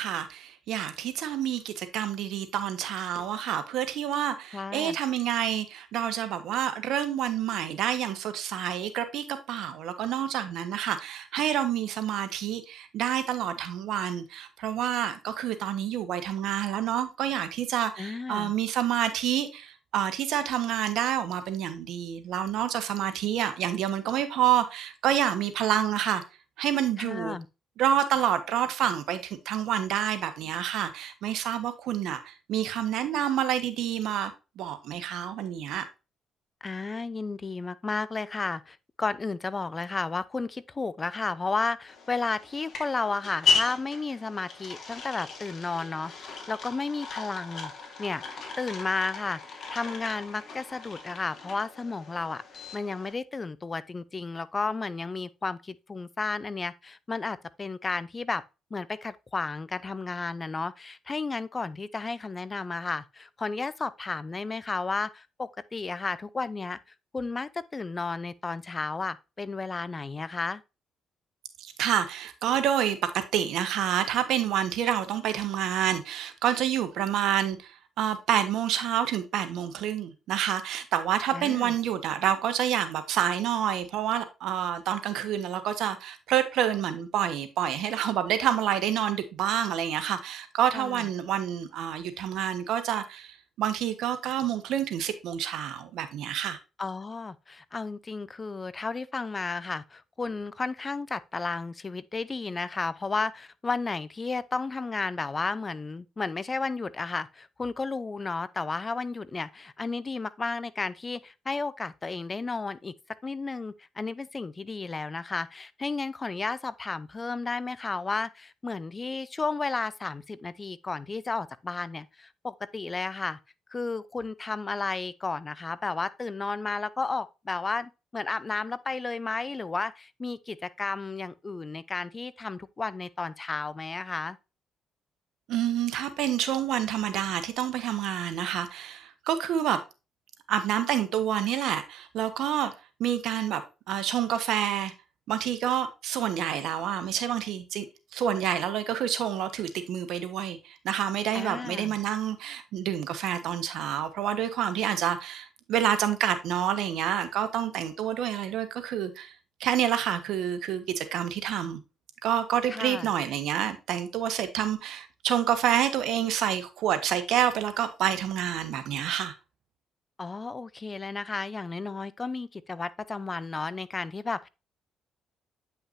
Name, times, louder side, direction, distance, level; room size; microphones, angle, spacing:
voice 1, 0.0-26.2 26.6-27.4 27.8-34.3 34.6-35.8 71.6-96.6 135.5-139.8 140.5-142.7 143.0-143.6 143.9-144.9 145.3-147.8 148.1-159.3 159.6-161.8 162.2-169.3, right 10 dB, 80° right, 1.2 m, -28 dB
voice 2, 4.5-5.0 18.0-18.5 27.0-27.5 36.6-47.7 48.0-52.4 52.7-58.4 58.7-66.8 67.1-70.6 81.3-81.7 90.7-91.1 96.8-112.9 113.2-123.4 123.7-134.4 151.3-152.0 162.7-163.1 170.2-174.5, left 4 dB, 30° left, 0.5 m, -33 dB
sound 1, 41.9-53.1, left 5 dB, 55° left, 2.5 m, -35 dB
9.2 x 5.7 x 2.6 m
cardioid pair, 90°, 0 cm